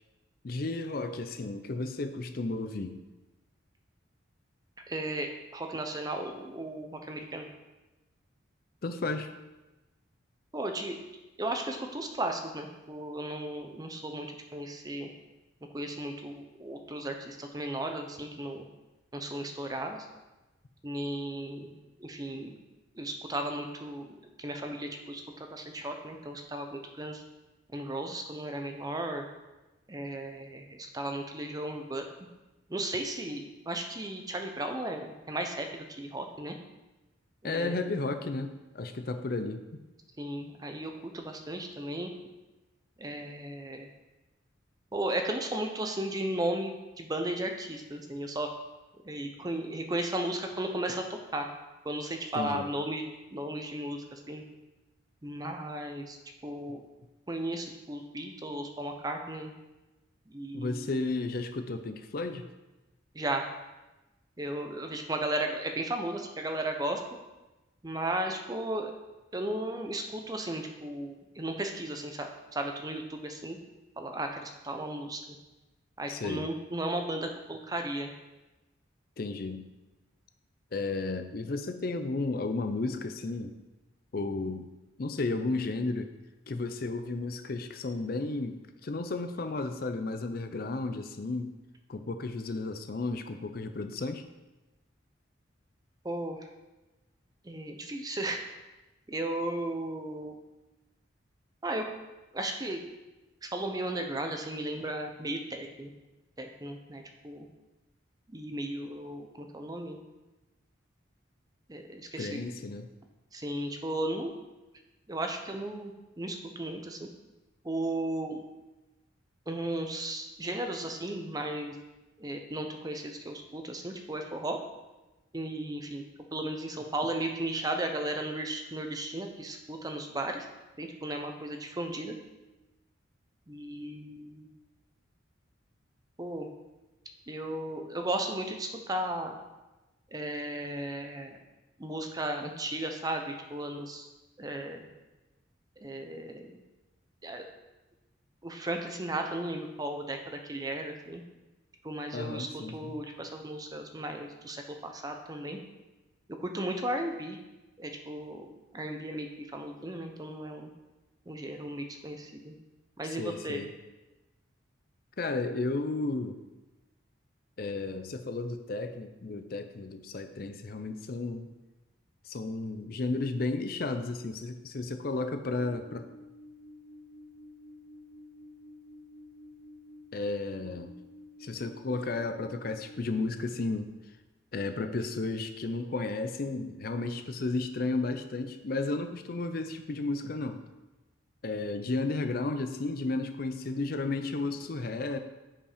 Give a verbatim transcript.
De rock, assim, o que você costuma ouvir? É, rock nacional ou rock americano? Tanto faz. Pô, de, eu acho que eu escuto os clássicos, né? Tipo, eu não, não sou muito de conhecer, não conheço muito outros artistas, tanto menores, assim, que não, não são estourados. Nem, enfim, eu escutava muito, que minha família, tipo, escuta bastante rock, né? Então eu escutava muito Guns N' Roses quando eu era menor, é, escutava muito Legião Urbana. Não sei se, eu acho que Charlie Brown é, é mais rap do que rock, né? É É, rap rock, né? Acho que tá por ali. sim, aí eu curto bastante também. É, pô, é que eu não sou muito assim de nome de banda e de artista, assim, eu só é, reconhe- reconheço a música quando começa a tocar. Eu não sei te falar Entendi. nome, nomes de música, assim, mas, tipo, conheço tipo, os Beatles, Paul McCartney e Você já escutou Pink Floyd? já. Eu, eu vejo que uma galera é bem famosa, assim, que a galera gosta, mas, tipo, eu não escuto assim, tipo, eu não pesquiso assim, sabe? Sabe? Eu tô no YouTube assim, falo, ah, quero escutar uma música. Aí, tipo, não, Sei, não é uma banda que eu colocaria. entendi. É, e você tem algum, alguma música, assim, ou, não sei, algum gênero que você ouve músicas que são bem, que não são muito famosas, sabe? Mais underground, assim, com poucas visualizações, com poucas reproduções? Pô, é difícil. Eu. Ah, eu acho que você falou meio underground, assim, me lembra meio techno, techno, né? Tipo, e meio. Como que é o nome? É, Trance, esqueci. né? Sim, tipo, eu não, eu acho que eu não, não escuto muito, assim. O, uns gêneros, assim, mais é, não tão conhecidos que eu escuto, assim, tipo, é forró. E, enfim, ou pelo menos em São Paulo é meio que nichado, é a galera nordest- nordestina que escuta nos bares. Tem, tipo, não é uma coisa difundida. E, pô, eu, eu gosto muito de escutar é, música antiga, sabe? Tipo, anos... é, é, é, o Frank Sinatra, eu não lembro qual década que ele era, assim. Tipo, mas eu Aham, escuto, sim. tipo, essas músicas mais do século passado também. Eu curto muito R and B. É, tipo, R and B é meio que famosinho, né? Então não é um, um gênero meio desconhecido. Mas e Sei, sei. você? Cara, eu. é, Você falou do techno, do techno, do psytrance, realmente são, são gêneros bem lixados, assim. Se, se você coloca para se você colocar para tocar esse tipo de música, assim, para pessoas que não conhecem, realmente as pessoas estranham bastante. Mas eu não costumo ouvir esse tipo de música, não. É, de underground, assim, de menos conhecido, geralmente eu ouço rap.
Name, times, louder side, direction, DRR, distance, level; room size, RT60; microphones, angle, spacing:
voice 1, 0.4-3.0 8.8-9.3 37.4-39.6 52.3-52.7 60.5-62.4 76.1-76.5 79.2-79.6 80.7-83.5 84.1-84.7 85.0-86.1 86.5-91.5 91.9-94.2 112.2-112.9 152.1-152.9 163.0-163.7 165.2-166.4 167.6-171.5 172.3-176.1 180.1-180.9 181.4-183.9 184.5-190.6 191.4-195.2, left 3 dB, 45° left, 8 dB, 0.5 m, -33 dB
voice 2, 4.9-7.5 10.5-11.0 11.4-14.3 14.5-15.1 15.7-18.7 19.1-20.0 20.8-22.6 22.9-27.2 27.7-29.2 29.9-32.0 32.7-36.5 37.4-37.8 40.2-42.1 43.0-43.9 44.9-48.5 49.0-51.5 51.8-53.0 53.3-54.4 55.2-56.2 56.4-56.8 57.3-59.5 60.3-60.9 63.1-63.5 64.4-67.0 67.8-68.9 69.3-73.6 74.0-75.2 76.0-78.1 96.0-96.4 97.4-98.4 99.1-100.3 101.6-101.8 102.3-102.8 103.4-105.9 106.4-107.5 108.3-110.0 111.7-112.5 113.3-114.3 115.1-117.1 117.6-118.4 119.5-121.8 122.2-124.6 125.3-126.0 126.3-130.5 130.8-132.1 133.5-134.5 136.2-136.5 137.3-139.4 140.1-141.4 141.8-144.1 144.4-144.9 145.8-146.6 147.2-147.4 148.4-151.2 151.8-152.5 152.7-155.6 156.4-157.4 157.8-160.7 161.3-162.5 163.0-163.6, right 1 dB, 20° right, 4 dB, 0.7 m, -35 dB
sound 1, 175.9-182.9, left 1 dB, 35° right, 1.8 m, -51 dB
7.3 x 5.3 x 5.0 m, 1.1 s
head